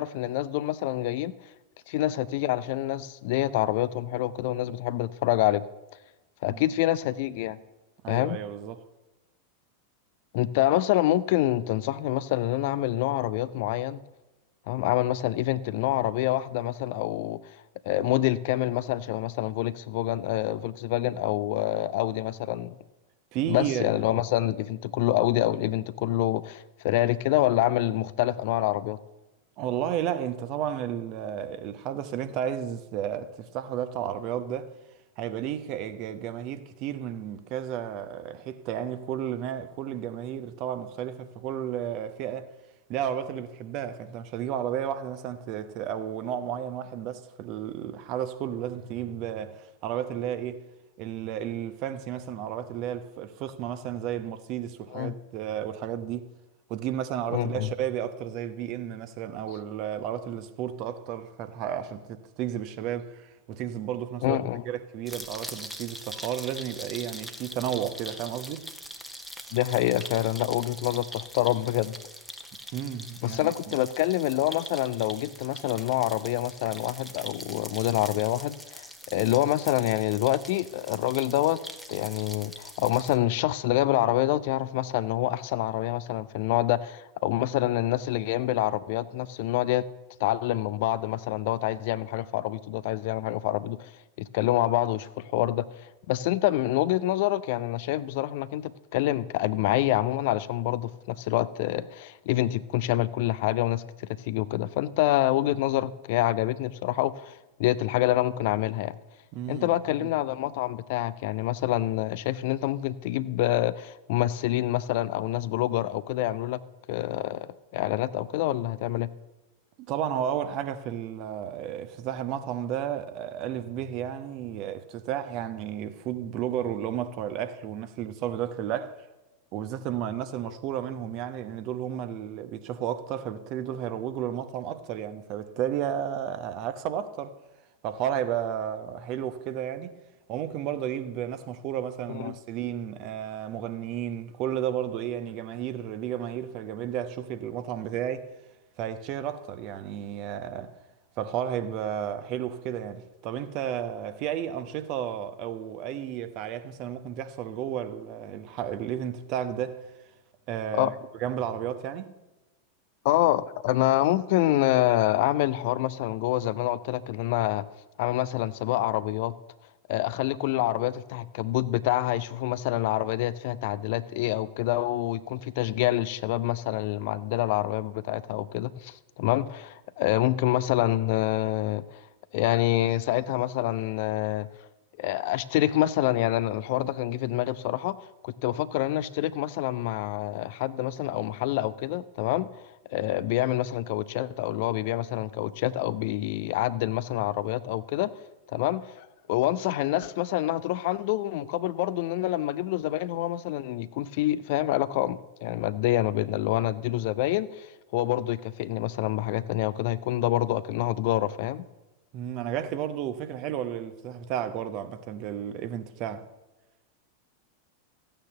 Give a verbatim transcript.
أعرف إن الناس دول مثلا جايين، أكيد في ناس هتيجي علشان الناس ديت عربياتهم حلوة وكده، والناس بتحب تتفرج عليهم، فأكيد في ناس هتيجي يعني. ايوه فاهم؟ ايوه بالظبط. أنت مثلا ممكن تنصحني مثلا إن أنا أعمل نوع عربيات معين، تمام، أعمل مثلا إيفنت لنوع عربية واحدة مثلا، أو آه، موديل كامل مثلا شبه مثلا فولكس فوجن آه، فولكس فاجن أو آه، أودي مثلا. في بس يعني لو مثلا الإيفنت كله أودي أو الإيفنت كله فيراري كده، ولا أعمل مختلف أنواع العربيات؟ والله لا، انت طبعا ال- الحدث اللي انت عايز تفتحه ده بتاع العربيات ده هيبقى ليه ك- ج- جماهير كتير من كذا حتة، يعني كل نا- كل الجماهير طبعا مختلفة في كل فئة ليها العربيات اللي بتحبها. فانت مش هتجيب عربية واحدة مثلا ت- ت- او نوع معين واحد بس في الحدث كله، لازم تجيب عربيات اللي هي ايه، ال- الفانسي مثلا، العربيات اللي هي الف- الفخمة مثلا زي المرسيدس والحاجات مم. والحاجات دي. وتجيب مثلا العربيات اللي هي مم. الشبابي اكتر زي البي ام مثلا، او ال- العربيات السبورت اكتر فالح- عشان ت- تجذب الشباب، وتجذب برضه في نفس الوقت الرجاله مم. الكبيره بالعربيات المرسيدس. فالحوار لازم يبقى ايه يعني، في تنوع كده، فاهم قصدي؟ دي حقيقة فعلا، لا وجهة نظر تحترم بجد. امم بس أنا كنت يعني. بتكلم اللي هو مثلا لو جبت مثلا نوع عربية مثلا واحد أو موديل عربية واحد، اللي هو مثلا يعني دلوقتي الراجل دوت يعني، أو مثلا الشخص اللي جايب العربية دوت يعرف مثلا إن هو أحسن عربية مثلا في النوع ده، أو مثلا الناس اللي جايين بالعربيات نفس النوع ديت تتعلم من بعض، مثلا دوت عايز يعمل حاجة في عربيته، دوت عايز يعمل حاجة في عربيته، يتكلموا مع بعض ويشوفوا الحوار ده. بس انت من وجهة نظرك يعني، انا شايف بصراحة انك انت بتتكلم كأجمعية عموما، علشان برضه في نفس الوقت آه، الايفنت يكون شامل كل حاجة وناس كتيرة تيجي وكده. فانت وجهة نظرك هي عجبتني بصراحة، وديت الحاجة اللي انا ممكن اعملها يعني. انت بقى كلمني امم على المطعم بتاعك، يعني مثلا شايف ان انت ممكن تجيب آه، ممثلين مثلا او ناس بلوجر او كده يعملوا لك آه، اعلانات او كده، ولا هتعمل ايه؟ طبعا هو اول حاجه في ال- افتتاح المطعم ده الف به يعني افتتاح يعني فود بلوجر، واللي هم بتوع الاكل والناس اللي بيصوروا فيديوهات للاكل، وبالذات الم- الناس المشهوره منهم، يعني لان دول هم اللي بيتشافوا اكتر، فبالتالي دول هيروجوا للمطعم اكتر يعني، فبالتالي ه- هكسب اكتر. فالحوار هيبقى حلو في كده يعني. وممكن برضه اجيب ناس مشهوره مثلا مم. ممثلين آه، مغنيين، كل ده برضه ايه يعني، جماهير ليه جماهير، فالجماهير دي هتشوف المطعم بتاعي فهيتشهر اكتر يعني آه، فالحوار هيبقى حلو في كده يعني. طب انت في اي انشطه او اي فعاليات مثلا ممكن تحصل جوه ال- الح- الايفنت بتاعك ده آه، اه جنب العربيات يعني؟ اه انا ممكن آه، اعمل حوار مثلا جوه زي ما انا قلت لك، ان انا اعمل مثلا سباق عربيات، آه، اخلي كل العربيات تفتح الكبوت بتاعها يشوفوا مثلا العربيه ديت فيها تعديلات ايه او كده، ويكون في تشجيع للشباب مثلا اللي معدله العربيات بتاعتها او كده. تمام. آه، ممكن مثلا آه، يعني ساعتها مثلا آه، اشترك مثلا، يعني أنا الحوار ده كان جه في دماغي بصراحة، كنت بفكر ان انا اشترك مثلا مع حد مثلا او محل او كده، تمام، آه، بيعمل مثلا كاوتشات، او اللي هو بيبيع مثلا كاوتشات او بيعدل مثلا عربيات او كده. تمام. وانصح الناس مثلا انها تروح عنده، مقابل برضو ان انا لما اجيب له زباين هو مثلا يكون في فاهم علاقة يعني مادية ما بيننا، اللي هو انا اديله زباين هو برضو يكافئني مثلا بحاجات تانية وكده، هيكون ده برضو اكنها تجارة. فاهم؟ مم، انا جات لي برضو فكره حلوه للافتتاح بتاعك برضو عامه للايفنت بتاعك.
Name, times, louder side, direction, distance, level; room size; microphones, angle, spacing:
voice 1, 0.0-1.3 1.9-5.6 6.4-7.6 8.1-8.4 10.3-14.0 14.7-17.6 17.9-22.7 23.5-29.0 54.9-55.1 57.3-57.7 64.2-64.6 69.5-72.0 73.2-81.6 81.9-89.8 90.2-93.9 94.2-95.6 96.1-108.9 109.5-116.6 116.9-119.1 142.1-142.4 160.7-160.9 163.0-167.7 168.0-169.3 169.9-182.0 182.3-184.5 185.0-192.5 192.9-198.1 198.5-207.7 207.9-211.6, left 15 dB, 50° left, 0.5 m, -26 dB
voice 2, 8.0-8.8 23.3-24.2 29.6-34.7 35.2-42.5 42.9-50.6 51.0-56.3 56.7-64.4 64.6-68.6 72.7-73.5 109.3-109.7 110.0-110.1 119.9-129.1 129.5-137.4 137.8-139.9 140.3-148.3 148.8-150.7 151.2-159.9 160.5-160.9 161.2-162.1 212.1-216.2, right 10 dB, 40° right, 1.0 m, -32 dB
sound 1, 65.1-83.2, equal, ahead, 1.1 m, -43 dB
14.5 x 9.0 x 6.8 m
figure-of-eight pair, 90°, 0 cm